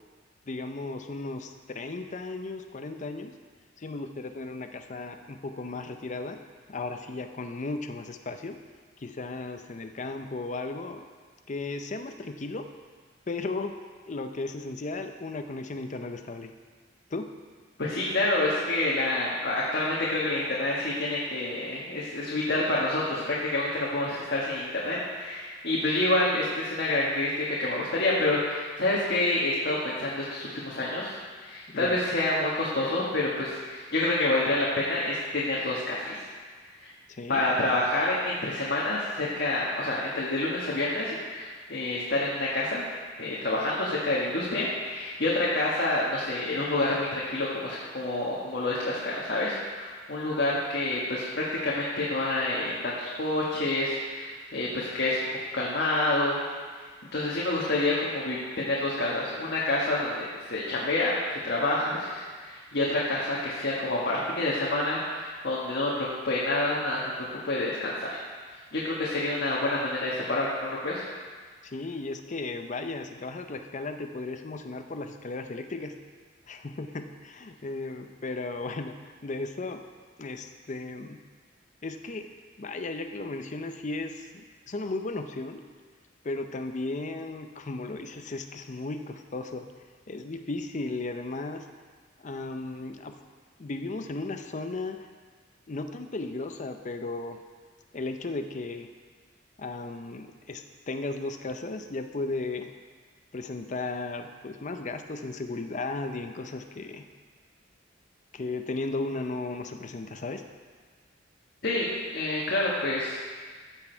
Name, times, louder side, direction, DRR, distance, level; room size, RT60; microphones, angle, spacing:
voice 1, 0.5-3.4 3.8-6.4 6.7-8.6 9.0-11.1 11.5-12.7 13.3-13.8 14.1-16.5 17.1-17.3 31.7-32.0 37.2-37.4 71.6-75.9 76.5-79.8 80.2-81.2 81.8-82.3 82.6-85.6 86.2-89.7 90.1-91.7 92.2-93.2 93.6-95.0 95.7-97.4 97.9-98.9 99.6-102.7 103.3-107.1 108.3-110.4, left 3 dB, 40° left, 6 dB, 0.6 m, -35 dB
voice 2, 17.8-36.2 36.8-36.9 37.3-42.8 43.2-55.2 55.5-56.4 57.1-67.0 67.4-68.2 68.7-71.1 111.6-111.9 112.1-113.2, left 2 dB, 60° left, -6 dB, 1.5 m, -28 dB
14.5 x 6.2 x 4.5 m, 1.5 s
head